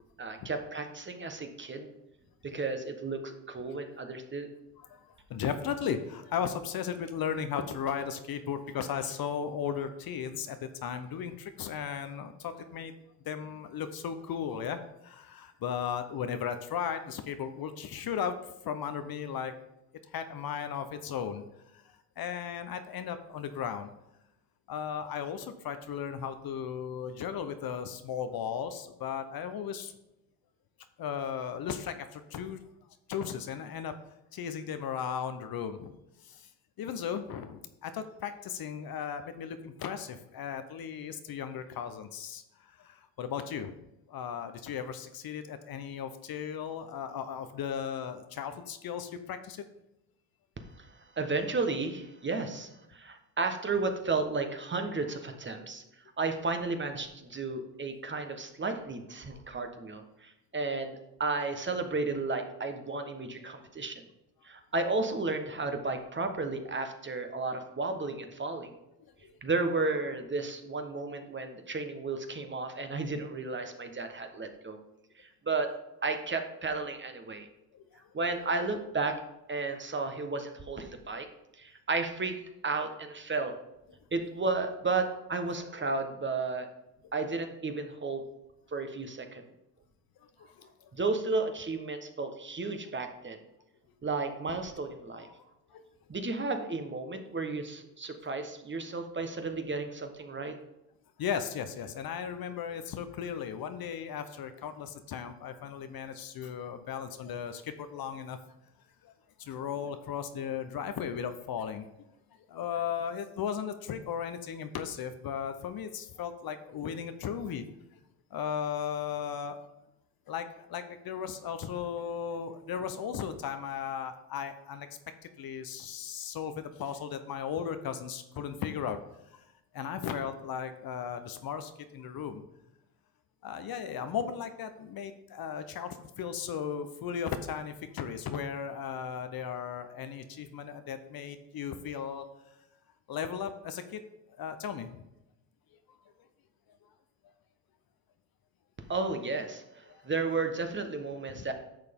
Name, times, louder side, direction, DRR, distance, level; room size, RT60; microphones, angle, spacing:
voice 1, 0.2-1.9 2.4-4.5 50.6-55.8 56.2-64.0 64.4-68.7 69.4-74.8 75.1-75.7 76.0-77.5 78.1-79.2 79.5-81.3 81.6-83.6 84.1-86.7 87.1-88.2 88.7-89.4 90.9-93.4 94.0-95.3 96.1-100.6 148.9-151.5, right 3 dB, 25° right, 7 dB, 1.2 m, -33 dB
voice 2, 4.9-12.9 13.2-18.3 18.6-19.5 20.1-21.4 21.7-23.9 24.7-29.9 31.0-32.6 33.1-33.9 34.3-36.5 36.8-43.7 44.1-49.6 69.2-69.4 77.7-77.8 78.4-78.5 90.4-90.9 95.2-95.4 95.7-95.8 101.2-108.4 109.0-109.1 109.4-111.9 112.5-117.7 118.3-119.6 120.3-124.9 125.4-129.0 129.3-129.4 129.7-132.4 133.4-142.3 143.1-144.0 144.3-145.0 149.9-150.0 151.3-151.5, left 8 dB, 45° left, 9 dB, 0.9 m, -36 dB
10.5 x 6.6 x 3.6 m, 0.89 s
hypercardioid pair, 70°, 49 cm